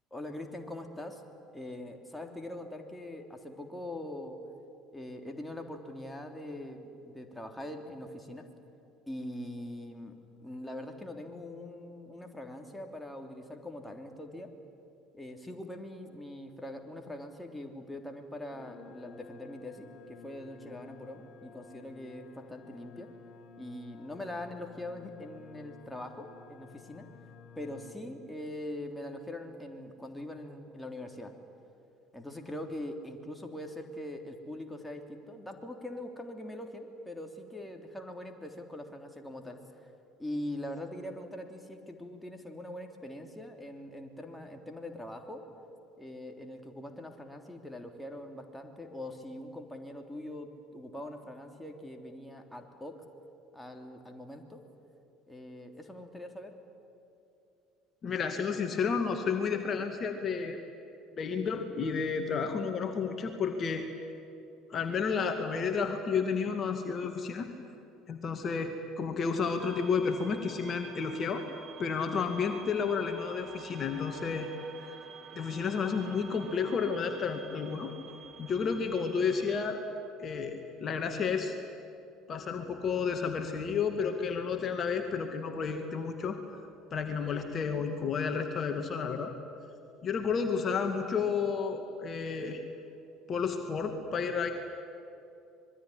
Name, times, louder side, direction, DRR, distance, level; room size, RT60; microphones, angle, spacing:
voice 1, 0.1-1.2 1.5-4.4 4.9-8.5 9.1-10.2 10.4-14.5 15.1-23.1 23.6-27.1 27.5-31.3 32.1-39.6 40.2-45.4 46.0-53.0 53.5-54.6 55.3-56.5, left 1 dB, 10° left, 3 dB, 3.4 m, -42 dB
sound 1, 18.5-27.9, left 5 dB, 60° left, 4.0 m, -53 dB
voice 2, 58.0-60.6 61.2-63.9 64.7-67.5 68.1-71.4 71.8-74.5 75.3-77.9 78.4-79.8 80.2-81.5 82.3-86.4 86.9-89.3 90.0-92.6 93.3-94.5, left 5 dB, 40° left, 5 dB, 2.3 m, -31 dB
sound 2, 69.6-79.7, right 6 dB, 45° right, 2.6 m, -50 dB
25.5 x 22.0 x 10.0 m, 2.7 s
hypercardioid pair, 65°, 0 cm